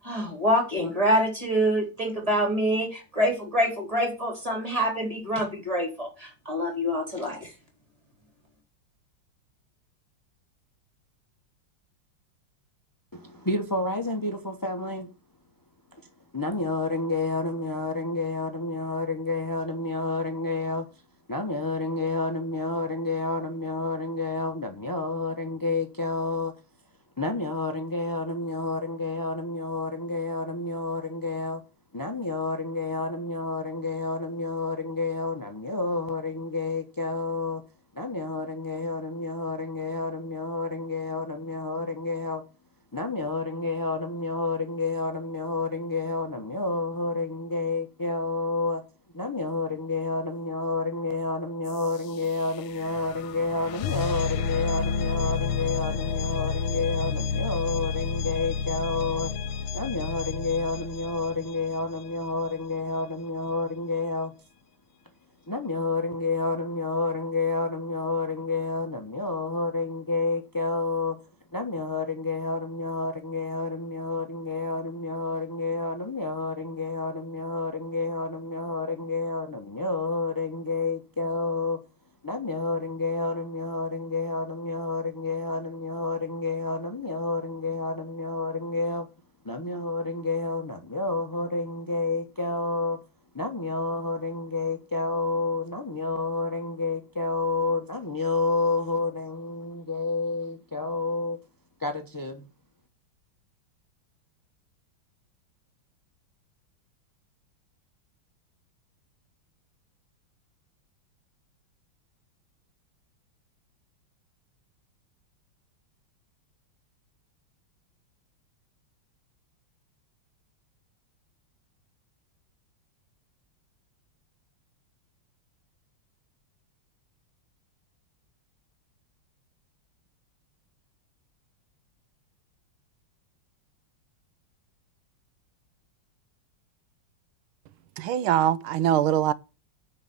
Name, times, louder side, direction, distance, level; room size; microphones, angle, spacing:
voice 1, 0.0-7.5, equal, 15° right, 3.9 m, -26 dB
voice 2, 13.1-15.1 15.9-16.1 16.3-20.9 21.3-26.5 27.2-31.6 31.9-37.6 37.9-42.4 42.9-48.8 49.1-59.3 59.7-64.3 65.5-71.2 71.5-81.8 82.2-89.1 89.4-93.0 93.3-101.4 101.8-102.5, left 3 dB, 25° left, 0.4 m, -29 dB
sound 1, 51.7-62.5, left 6 dB, 85° left, 1.6 m, -31 dB
voice 3, 138.0-139.3, right 10 dB, 90° right, 1.6 m, -23 dB
9.9 x 4.9 x 8.0 m
omnidirectional pair, 2.2 m